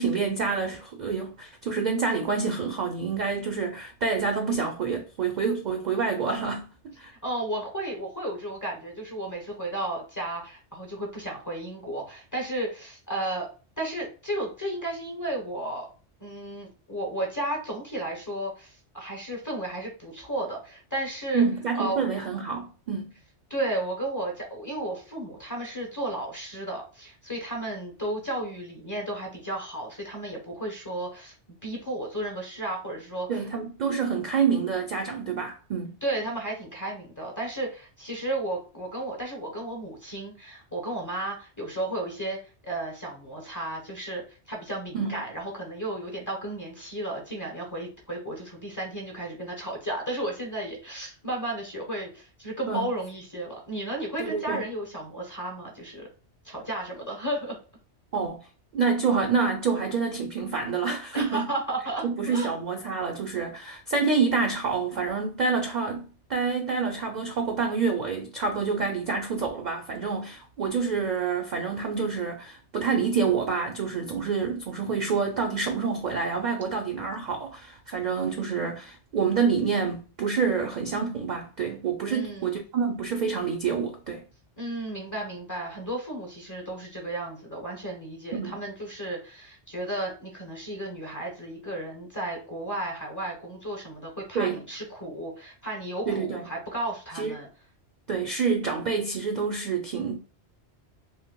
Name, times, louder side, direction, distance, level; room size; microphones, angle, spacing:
voice 1, 0.0-7.1 21.3-23.1 33.3-35.9 44.9-45.2 52.7-52.9 54.2-54.7 58.1-58.4 58.7-61.5 62.0-84.2 88.3-88.5 94.3-94.6 96.1-96.5 97.1-97.3 98.1-100.2, right 5 dB, 55° right, 0.5 m, -27 dB
voice 2, 7.2-13.5 13.8-15.9 16.2-21.4 21.7-22.0 23.5-33.5 36.0-56.1 56.4-57.6 61.1-62.5 82.0-82.6 84.6-97.5, right 1 dB, 15° left, 0.8 m, -33 dB
5.3 x 2.0 x 2.2 m
omnidirectional pair, 1.2 m